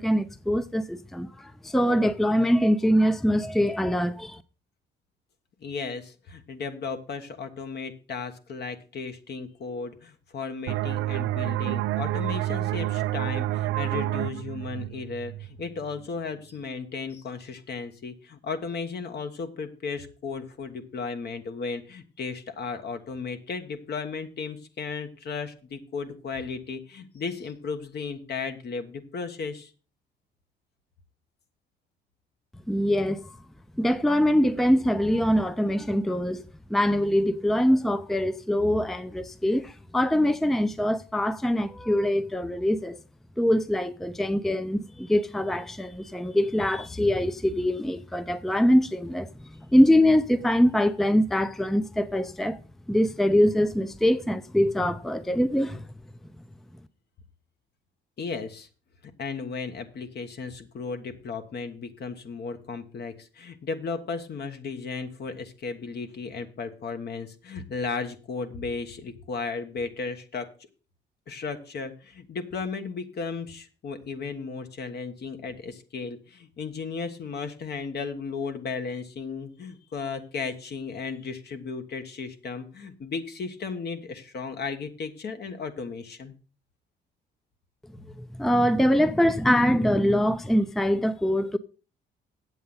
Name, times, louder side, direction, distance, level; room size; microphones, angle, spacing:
voice 1, 0.0-4.4 32.7-33.4 33.8-36.4 36.7-43.0 43.4-49.3 49.7-52.6 52.9-55.8 88.2-91.6, equal, ahead, 0.5 m, -23 dB
voice 2, 5.6-29.7 58.2-58.7 59.0-70.5 71.3-86.3, left 4 dB, 55° left, 1.4 m, -35 dB
sound 1, 10.7-16.1, right 15 dB, 85° right, 0.4 m, -29 dB
8.1 x 7.8 x 5.5 m
cardioid pair, 90°, 20 cm